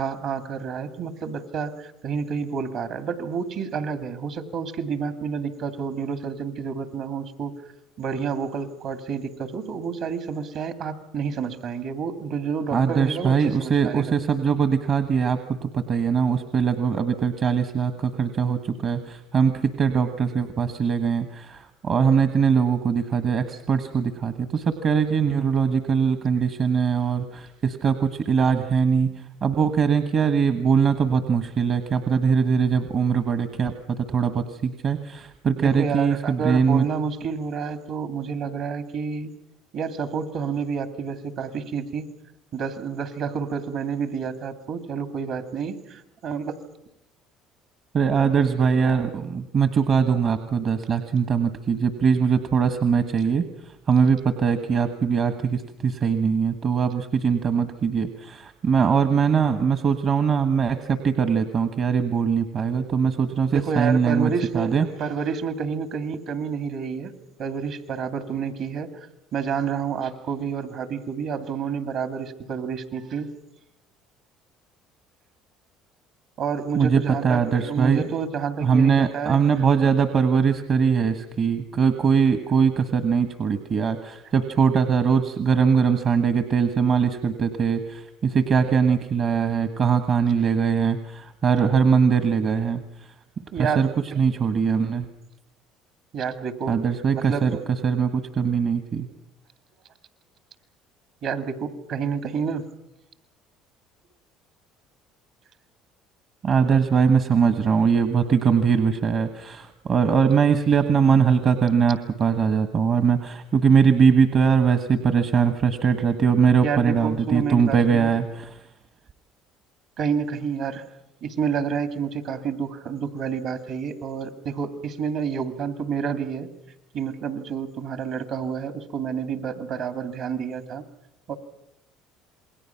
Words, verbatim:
आ आ कर रहा है, तो मतलब बच्चा कहीं न कहीं बोल पा रहा है। बट वो चीज़ अलग है, हो सकता है उसके दिमाग में ना दिक्कत हो, न्यूरोसर्जन की ज़रूरत ना हो, उसको बढ़िया वोकल कॉर्ड से ही दिक्कत हो, तो वो सारी समस्याएँ आप नहीं समझ पाएँगे। वो जो जो डॉक्टर आदर्श रहेगा वो भाई, अच्छे से समझ उसे पाएगा। उसे सब जगह दिखा दिया है, आपको तो पता ही है ना, उस पे लगभग अभी तक चालीस लाख का खर्चा हो चुका है। हम कितने डॉक्टर्स के पास चले गए हैं और हमने इतने लोगों को दिखा दिया, एक्सपर्ट्स को दिखा दिया, तो सब कह रहे हैं कि न्यूरोलॉजिकल कंडीशन है और इसका कुछ इलाज है नहीं। अब वो कह रहे हैं कि यार ये बोलना तो बहुत मुश्किल है, क्या पता धीरे धीरे जब उम्र बढ़े क्या पता थोड़ा बहुत सीख जाए, पर कह देखो रहे हैं कि यार, इसके अगर ब्रेन में। बोलना मुश्किल हो रहा है तो मुझे लग रहा है कि यार सपोर्ट तो हमने भी आपकी वैसे काफ़ी की थी। दस दस लाख रुपए तो मैंने भी दिया था आपको, चलो कोई बात नहीं। अ, बस अरे आदर्श भाई यार, मैं चुका दूंगा आपको दस लाख, चिंता मत कीजिए प्लीज़, मुझे थोड़ा समय चाहिए। हमें भी पता है कि आपकी भी आर्थिक स्थिति सही नहीं है, तो आप उसकी चिंता मत कीजिए। मैं और मैं ना मैं सोच रहा हूँ ना, मैं एक्सेप्ट ही कर लेता हूँ कि यार ये बोल नहीं पाएगा, तो मैं सोच रहा हूँ उसे देखो यार, साइन लैंग्वेज परवरिश सिखा दें। में परवरिश में कहीं न कहीं कमी नहीं रही है। परवरिश बराबर तुमने की है। मैं जान रहा हूँ आपको भी और भाभी को भी, आप दोनों ने बराबर इसकी परवरिश की थी। और मुझे मुझे तो जहाँ पता है आदर्श तक भाई, मुझे तो जहाँ तक यही हमने पता है। हमने बहुत ज़्यादा परवरिश करी है इसकी, को, कोई कोई कसर नहीं छोड़ी थी यार। जब छोटा था रोज़ गरम गरम सांडे के तेल से मालिश करते थे, इसे क्या क्या नहीं खिलाया है, कहाँ कहाँ नहीं ले गए हैं, हर हर मंदिर ले गए हैं, कसर यार कुछ नहीं छोड़ी है हमने। यार देखो, आदर्श भाई, कसर मतलब कसर में कुछ कमी नहीं थी। यार देखो, कहीं न कहीं ना। आदर्श भाई, मैं समझ रहा हूँ ये बहुत ही गंभीर विषय है, और और मैं इसलिए अपना मन हल्का करने आपके पास आ जाता हूँ, और मैं क्योंकि मेरी बीबी तो यार वैसे ही परेशान फ्रस्ट्रेट रहती है और मेरे यार ऊपर ही डाल देखो, देती है, सुनो मेरी तुम पे बात गया सुनो। है। कहीं न कहीं यार, इसमें लग रहा है कि मुझे काफ़ी दुःख दुःख वाली बात है ये। और देखो, इसमें ना योगदान तो मेरा भी है कि मतलब जो तुम्हारा लड़का हुआ है उसको मैंने भी ब बराबर ध्यान दिया था। और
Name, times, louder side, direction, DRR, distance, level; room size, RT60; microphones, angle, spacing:
voice 1, 0.0-7.5 8.0-14.2 35.6-39.3 39.7-42.1 42.5-46.6 63.5-67.1 67.4-68.9 69.3-73.3 76.4-79.4 93.5-93.9 96.1-96.8 97.1-97.6 101.2-102.7 116.6-118.1 120.0-120.9 121.2-126.5 126.9-130.8 131.3-131.4, right 6 dB, 65° right, 8 dB, 2.4 m, -29 dB
voice 2, 12.7-29.1 29.4-36.8 47.9-53.4 53.9-64.9 76.8-78.0 78.6-92.8 93.7-93.9 94.1-95.0 96.7-97.6 97.8-99.1 106.4-118.5, right 6 dB, 50° right, 9 dB, 1.4 m, -21 dB
28.0 x 21.0 x 5.9 m, 0.85 s
supercardioid pair, 80°, 0 cm